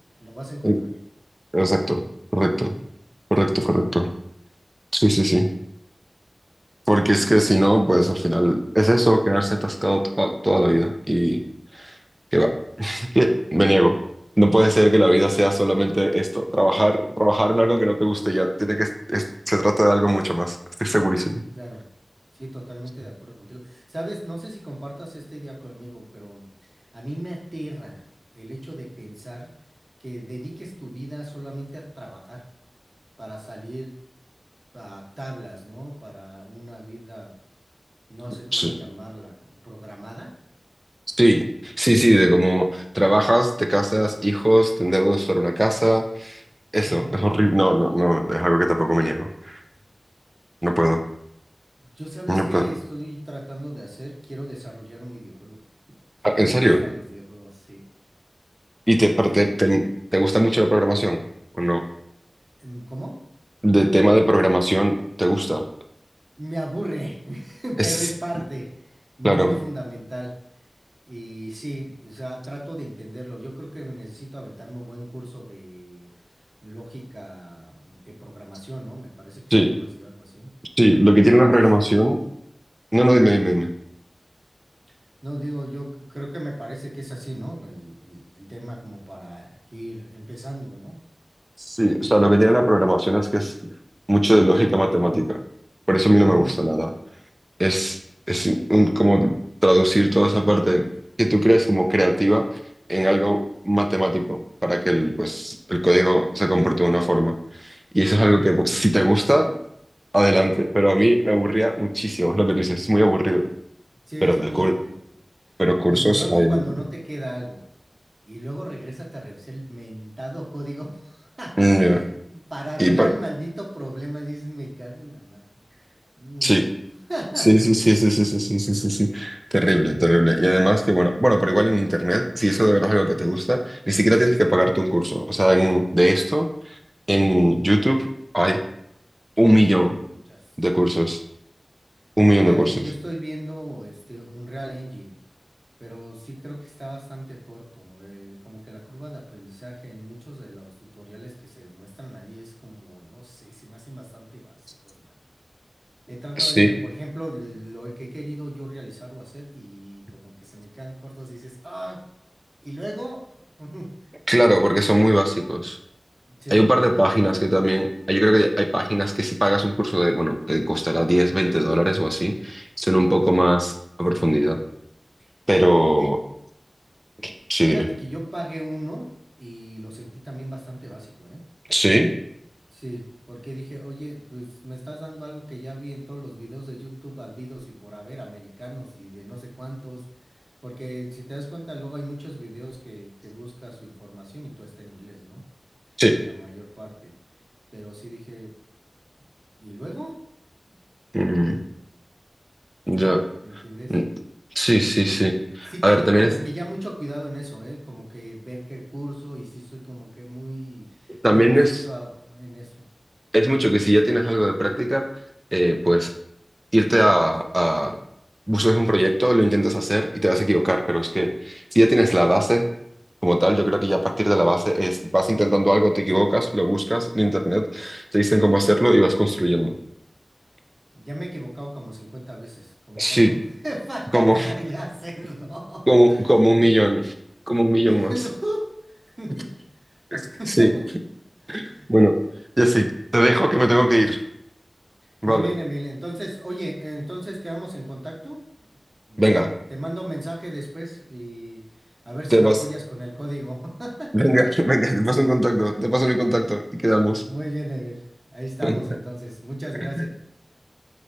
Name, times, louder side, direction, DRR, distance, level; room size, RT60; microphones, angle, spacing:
voice 1, 0.2-0.9 21.5-21.8 22.4-26.4 26.7-28.0 28.3-29.5 30.0-32.5 33.2-34.0 34.7-37.3 38.1-39.4 39.6-40.3 46.8-47.2 51.8-55.6 56.4-57.8 59.2-59.4 62.6-63.2 66.3-68.7 69.2-70.3 71.1-76.1 76.6-80.5 81.3-81.9 85.2-91.0 96.2-96.5 106.4-106.7 114.1-115.0 115.9-117.6 118.2-122.1 122.3-125.8 126.2-126.5 126.8-127.5 140.3-140.4 140.7-140.9 142.4-145.1 145.8-154.5 154.8-155.1 156.1-162.0 162.6-163.3 163.6-163.9 166.3-166.6 167.0-167.3 176.0-176.1 177.6-179.1 179.4-181.4 182.7-190.0 190.6-195.4 196.3-197.1 197.7-198.5 199.6-200.2 200.7-200.8 203.4-203.9 205.7-212.7 230.9-236.2 237.8-239.5 240.1-240.9 241.4-241.9 245.2-248.4 249.1-251.6 252.0-254.1 257.0-258.1 258.3-260.1, right 1 dB, 45° right, -2 dB, 1.1 m, -35 dB
voice 2, 1.5-2.0 2.3-2.7 3.3-4.1 4.9-5.5 6.9-11.4 11.7-11.9 12.3-12.5 12.8-13.9 14.4-21.4 38.5-38.7 41.2-46.4 46.7-49.6 50.6-51.0 52.3-52.6 56.2-56.8 58.9-59.8 60.1-61.2 61.5-61.8 63.6-65.6 67.8-68.0 69.2-69.5 79.5-79.7 80.8-82.2 82.9-83.7 91.6-93.5 94.1-95.4 95.9-96.9 97.6-98.0 98.3-99.3 99.6-100.9 101.2-102.4 102.9-107.3 107.6-109.5 110.1-113.4 114.2-114.7 115.6-116.6 121.6-122.0 122.8-123.1 126.4-126.6 127.4-136.5 137.1-138.1 138.3-138.6 139.4-139.9 140.6-141.2 142.2-142.5 156.4-156.7 164.3-165.8 166.5-174.6 175.5-176.2 177.2-177.8 181.7-182.1 196.0-196.2 201.1-201.6 202.9-203.2 203.9-204.0 204.6-206.3 211.2-211.8 213.3-215.0 215.5-216.1 216.7-217.9 218.5-222.6 223.2-229.7 233.0-233.3 234.1-234.5 235.9-237.1 237.5-238.1 240.1-240.2 240.5-240.7 241.5-242.1 242.6-242.9 243.1-244.2 245.2-245.5 249.2-249.5 252.3-252.6 254.1-257.2 258.6-258.8, right 1 dB, 25° right, 3 dB, 0.5 m, -19 dB
4.7 x 3.2 x 2.7 m, 0.73 s
wide cardioid pair, 45°, 0 cm